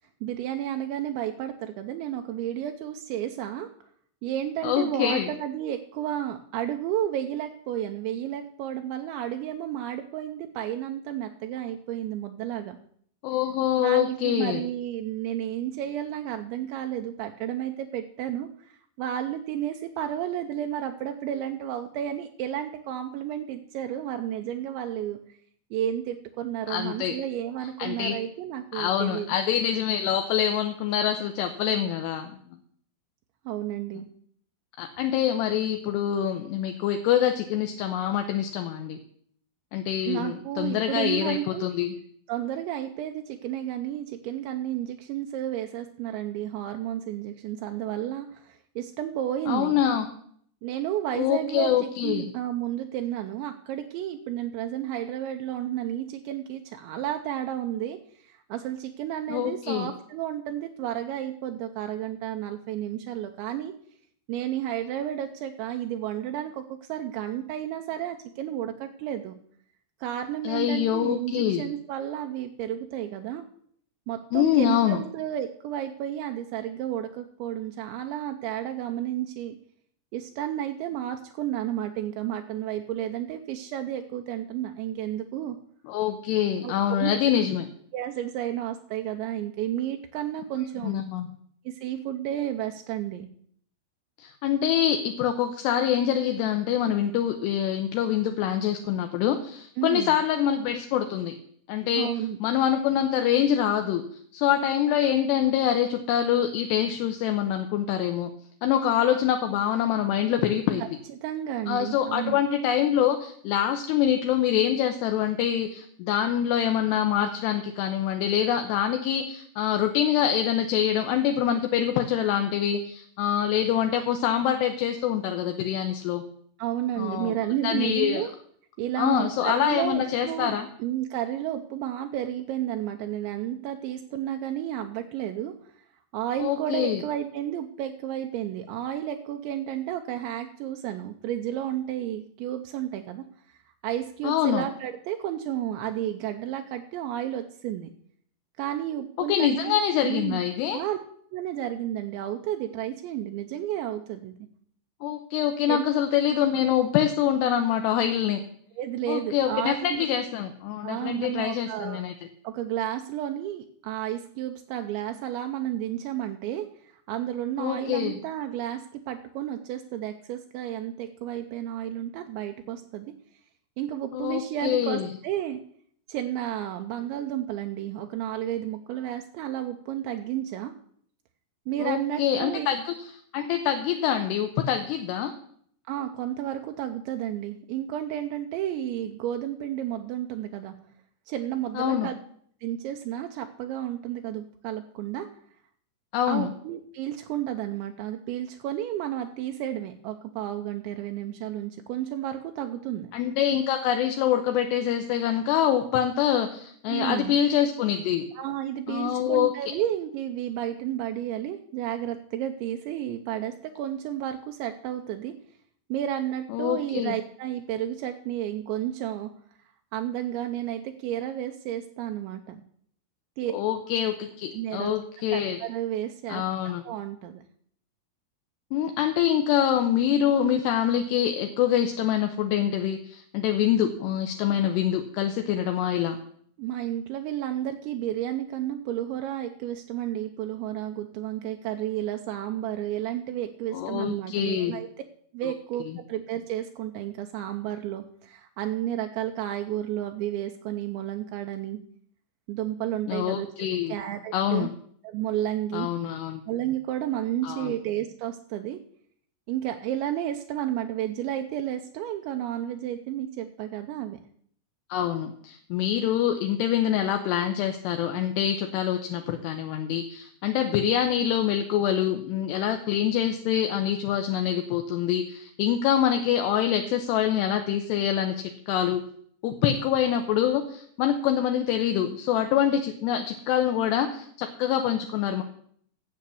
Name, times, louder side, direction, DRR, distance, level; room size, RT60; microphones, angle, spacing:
voice 1, 0.0-3.7 4.2-12.8 13.8-25.2 25.7-29.4 33.5-34.1 40.1-41.7 42.3-49.8 50.6-63.7 64.3-69.4 70.0-73.4 74.1-79.6 80.1-85.6 86.6-87.1 87.9-91.0 91.7-93.3 99.8-100.2 101.9-102.4 110.8-110.9 111.2-112.4 126.6-128.3 128.8-135.6 136.1-147.9 148.6-149.8 150.0-150.4 150.7-151.0 151.3-154.3 155.7-155.9 158.8-160.1 160.8-162.0 162.4-173.1 173.8-175.6 176.1-180.7 181.7-182.7 185.9-190.8 191.3-192.1 192.6-195.3 196.3-203.1 206.9-207.3 208.4-215.3 215.9-219.3 219.9-222.6 223.4-223.5 224.5-224.9 225.3-227.4 236.6-244.9 245.3-251.8 252.5-254.7 255.0-255.9 256.5-258.8 259.5-264.2, right 12 dB, 80° right, 5 dB, 2.8 m, -32 dB
voice 2, 4.6-5.3 13.2-14.6 26.7-27.2 27.8-28.2 28.7-32.3 34.8-39.0 39.7-41.9 49.5-50.1 51.1-52.3 59.3-59.9 70.4-71.7 74.3-75.0 85.9-87.7 90.8-91.4 94.2-101.4 101.7-102.1 102.4-104.0 104.3-108.3 108.6-110.8 111.7-126.2 127.0-127.3 127.6-128.3 129.0-130.7 136.4-137.0 144.2-144.6 149.3-150.8 155.0-158.4 159.1-162.1 167.6-168.1 174.1-175.1 181.8-182.9 183.3-185.3 191.8-192.1 196.1-196.5 203.1-208.2 208.9-209.5 216.5-217.2 223.5-225.6 226.3-226.8 228.7-236.2 243.7-244.8 245.4-245.5 253.1-254.0 254.3-254.7 255.7-256.4 257.4-257.7 264.9-279.0 279.4-285.4, left 10 dB, 80° left, 6 dB, 2.6 m, -25 dB
11.5 x 7.8 x 6.9 m, 0.63 s
omnidirectional pair, 5.5 m